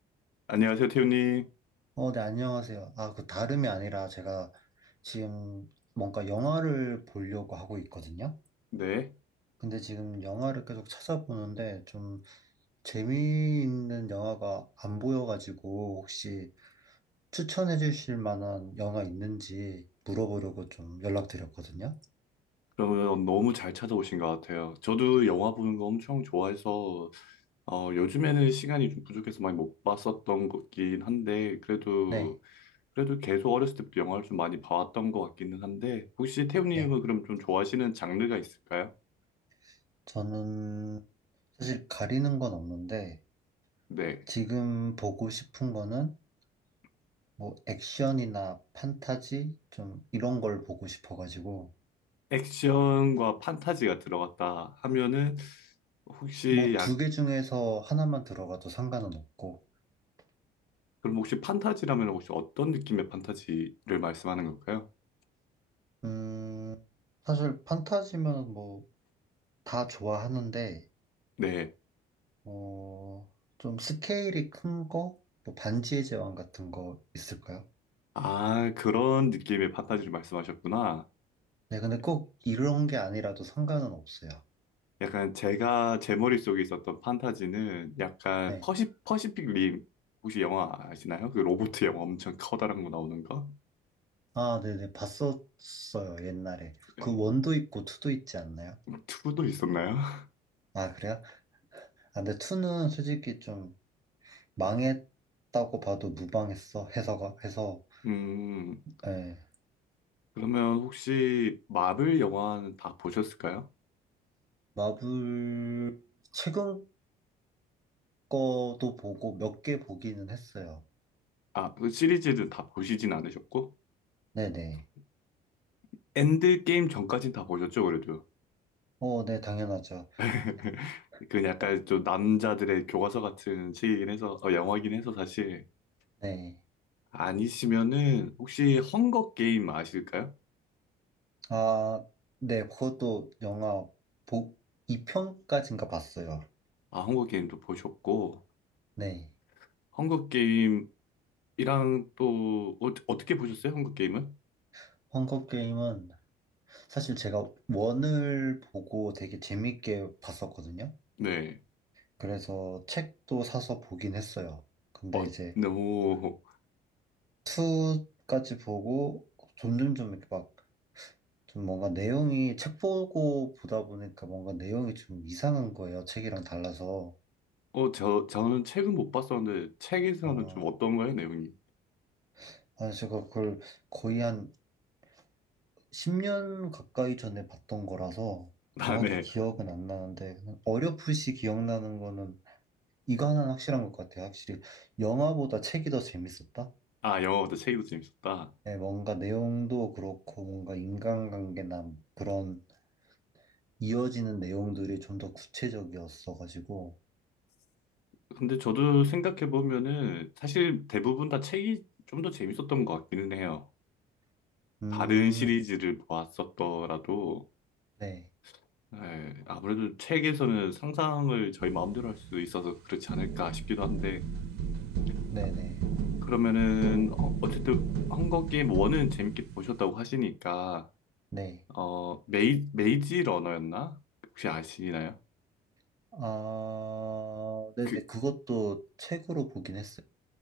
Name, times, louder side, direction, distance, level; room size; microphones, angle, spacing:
voice 1, 0.5-1.5 8.7-9.1 22.8-27.3 27.7-32.3 33.0-38.9 43.9-44.2 52.3-55.7 56.1-56.9 61.0-64.9 71.4-71.7 78.2-81.0 85.0-89.8 90.2-93.5 97.0-97.1 98.9-100.3 108.0-108.8 110.4-113.7 121.5-123.7 126.2-128.2 130.2-131.0 131.3-135.6 137.1-140.3 146.9-148.4 149.9-150.9 151.6-154.3 161.2-161.6 165.1-165.3 165.6-166.4 177.7-181.5 188.8-189.2 197.0-198.5 208.4-211.8 212.1-213.6 214.9-217.4 218.9-224.2 226.2-227.8 228.1-230.8 231.7-234.0 234.4-235.2 237.9-238.0, left 8 dB, 70° left, 0.5 m, -29 dB
voice 2, 2.0-4.5 5.0-5.7 6.0-8.4 9.6-12.4 12.8-16.7 17.3-22.0 32.1-32.3 36.8-36.9 39.6-39.7 40.1-41.0 41.6-43.2 44.3-46.2 47.4-51.7 56.5-59.6 66.0-66.8 67.3-68.8 69.7-70.8 72.5-73.2 73.6-75.2 75.5-77.6 81.7-84.4 88.5-88.6 94.4-98.8 100.7-101.4 101.7-101.9 102.1-103.7 104.2-105.0 105.5-108.0 108.9-109.4 114.8-116.0 116.3-116.8 118.3-120.8 124.3-124.8 129.0-130.2 131.1-131.2 136.2-136.5 141.5-142.0 142.4-143.9 144.3-144.5 144.9-146.5 149.0-149.3 154.7-156.1 156.7-161.0 162.2-164.6 165.0-165.5 167.5-169.2 169.6-170.5 171.0-171.1 171.5-177.1 180.2-180.6 182.4-184.5 185.9-188.5 188.8-192.5 193.1-196.7 198.7-202.6 203.8-206.9 214.8-215.5 218.0-218.2 225.3-225.8 231.3-231.6 236.1-240.0, right 3 dB, 20° right, 0.5 m, -33 dB
sound 1, 221.6-222.7 223.1-229.9, right 7 dB, 75° right, 0.5 m, -33 dB
4.2 x 2.4 x 3.3 m
cardioid pair, 110°, 17 cm